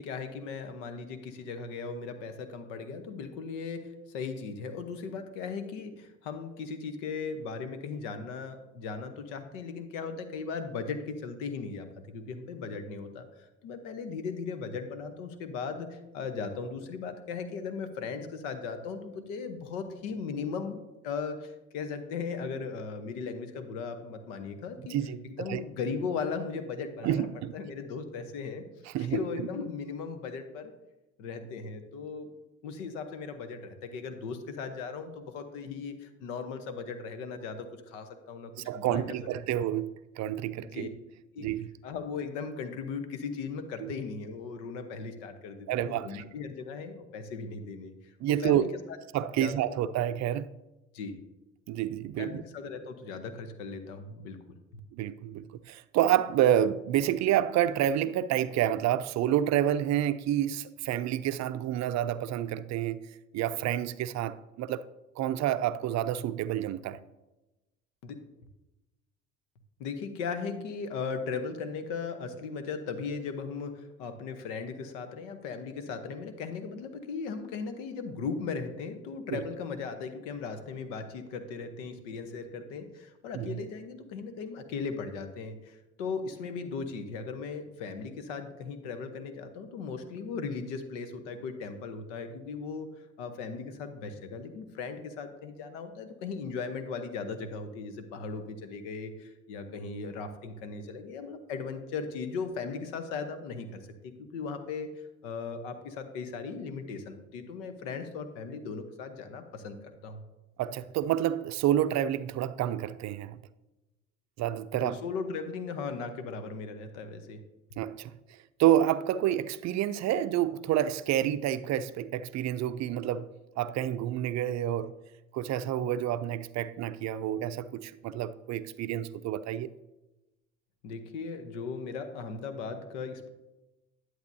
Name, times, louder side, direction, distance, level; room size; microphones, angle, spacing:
voice 1, 0.0-13.3 13.6-25.0 25.2-27.3 27.5-28.6 29.0-30.7 31.2-32.3 32.6-39.2 40.6-40.9 41.3-41.5 41.8-48.1 48.4-49.0 49.4-49.7 50.9-51.2 52.2-54.4 68.0-68.2 69.8-104.9 105.2-110.2 114.8-117.4 130.8-133.3, left 5 dB, 75° left, 1.1 m, -37 dB
voice 2, 24.9-25.2 25.5-25.6 27.0-27.5 28.9-29.2 38.6-39.9 40.2-40.9 41.4-41.7 43.8-43.9 45.7-46.2 48.2-48.7 49.1-50.5 51.7-52.4 54.9-63.0 63.3-64.8 65.2-67.0 79.3-79.4 83.3-83.6 110.6-113.4 114.4-115.0 117.8-118.1 118.6-123.3 123.6-124.9 125.3-129.7, right 11 dB, 50° right, 0.5 m, -28 dB
10.5 x 7.9 x 2.7 m
hypercardioid pair, 65°, 37 cm